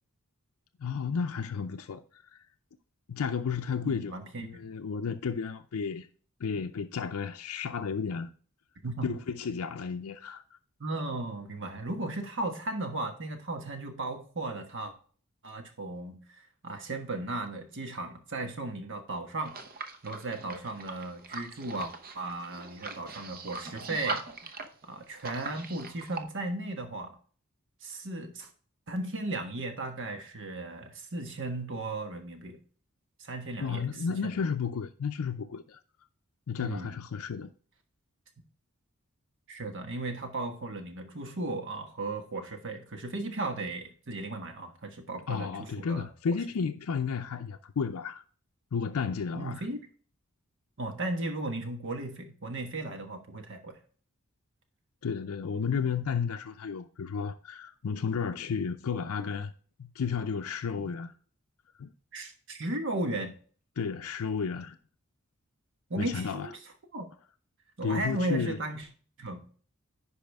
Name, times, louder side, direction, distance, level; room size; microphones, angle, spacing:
voice 1, 0.8-2.0 2.3-2.4 3.1-4.1 4.4-6.1 6.4-8.3 9.0-10.4 33.6-35.8 36.5-37.5 45.3-48.2 48.7-49.6 55.0-59.5 59.8-61.1 61.8-61.9 63.8-64.8 66.0-66.5 67.8-68.6, left 6 dB, 85° left, 0.5 m, -32 dB
voice 2, 3.8-4.7 8.8-9.2 10.8-14.9 15.4-19.6 20.0-24.6 24.9-27.2 27.8-28.5 28.9-32.6 33.2-34.5 36.6-36.9 39.5-46.1 49.3-49.8 50.8-53.8 62.1-63.3 65.9-67.0 67.8-68.9 69.2-69.4, right 2 dB, 60° right, 1.4 m, -36 dB
sound 1, 19.4-26.2, right 3 dB, 45° right, 0.9 m, -41 dB
10.0 x 4.9 x 3.4 m
head